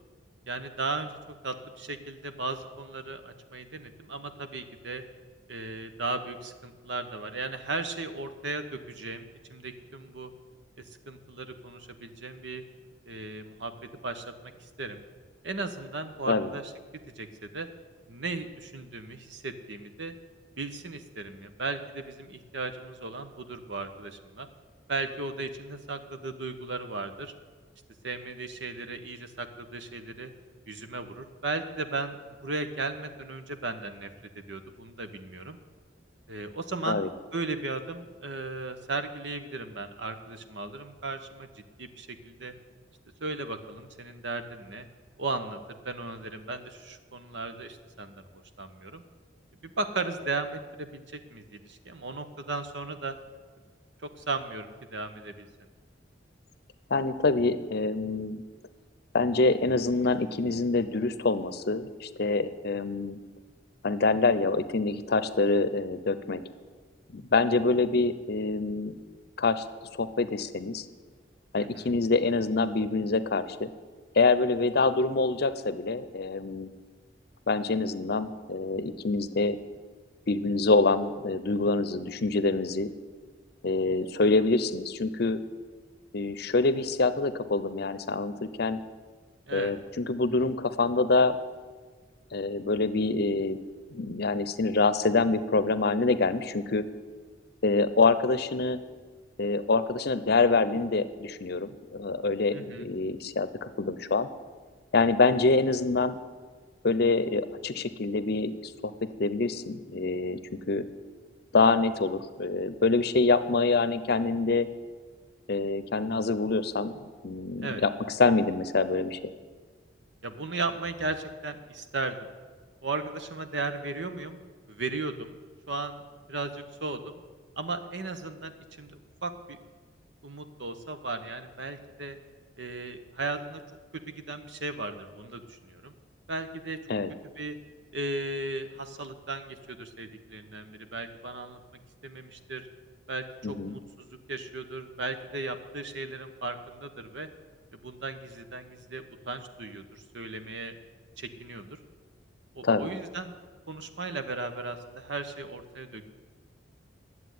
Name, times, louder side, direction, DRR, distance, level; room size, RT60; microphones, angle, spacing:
voice 1, 0.5-1.2 1.4-5.0 5.5-10.3 11.1-12.6 13.1-13.7 14.0-14.5 14.8-15.0 15.4-16.7 17.2-17.7 18.1-20.1 20.6-24.5 24.9-27.3 28.0-30.3 30.7-32.2 32.4-34.1 34.5-35.6 36.3-37.0 37.3-42.5 43.2-44.9 45.2-45.6 45.8-48.2 48.6-49.0 49.8-53.2 54.2-55.5 71.6-71.9 89.5-89.7 102.5-102.9 117.6-117.8 120.2-122.3 122.8-124.4 124.7-125.4 125.7-126.0 126.3-127.2 127.6-129.6 130.2-132.2 132.6-133.6 134.1-135.9 136.3-136.8 137.4-137.6 137.9-141.6 142.0-142.7 143.1-147.3 147.7-150.7 151.2-151.7 152.5-153.3 153.7-156.0, right 3 dB, 70° right, 9 dB, 1.1 m, -36 dB
voice 2, 56.9-58.4 59.1-63.2 63.8-66.4 67.1-69.0 69.4-69.6 69.9-70.8 71.5-73.7 74.2-76.7 77.5-79.6 80.3-82.9 83.6-85.4 86.1-88.8 89.5-91.4 92.3-93.6 93.9-96.8 97.6-98.8 99.4-104.3 104.9-106.2 106.8-110.4 110.7-110.9 111.5-114.7 115.5-117.0 117.2-117.9 118.2-119.3 136.9-137.1 143.4-143.7 152.6-152.9, left 3 dB, 60° left, 13 dB, 0.7 m, -26 dB
11.5 x 7.9 x 9.5 m, 1.5 s
head